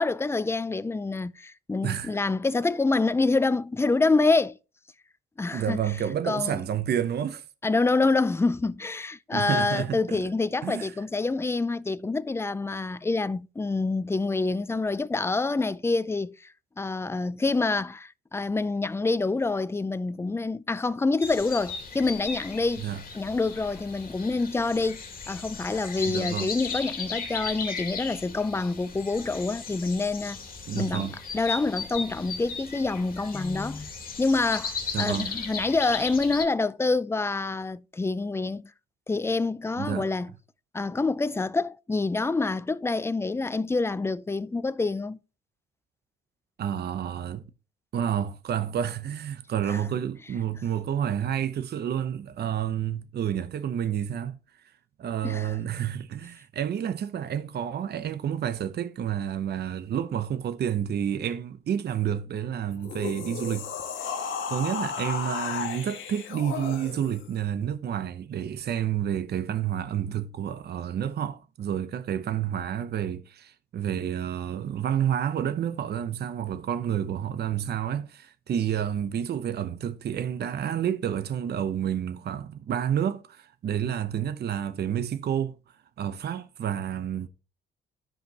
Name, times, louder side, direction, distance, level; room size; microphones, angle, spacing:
voice 1, 0.0-4.6 5.4-5.8 6.2-6.6 7.6-16.4 16.8-22.8 23.1-25.0 25.3-30.4 30.7-33.9 34.2-38.6 39.1-40.3 40.7-45.2 49.7-49.8 55.2-55.5, left 3 dB, 10° left, 0.4 m, -27 dB
voice 2, 1.8-2.2 5.5-7.4 9.3-10.3 10.6-10.9 22.8-23.0 26.1-26.5 30.7-31.2 34.9-35.3 39.8-40.1 46.6-47.5 47.9-54.4 55.0-63.7 64.0-85.5 86.0-87.3, right 9 dB, 55° right, 0.8 m, -29 dB
sound 1, 21.2-36.4, left 5 dB, 45° left, 2.3 m, -36 dB
sound 2, 62.7-67.3, left 7 dB, 80° left, 1.5 m, -34 dB
13.5 x 5.1 x 2.9 m
cardioid pair, 90°, 20 cm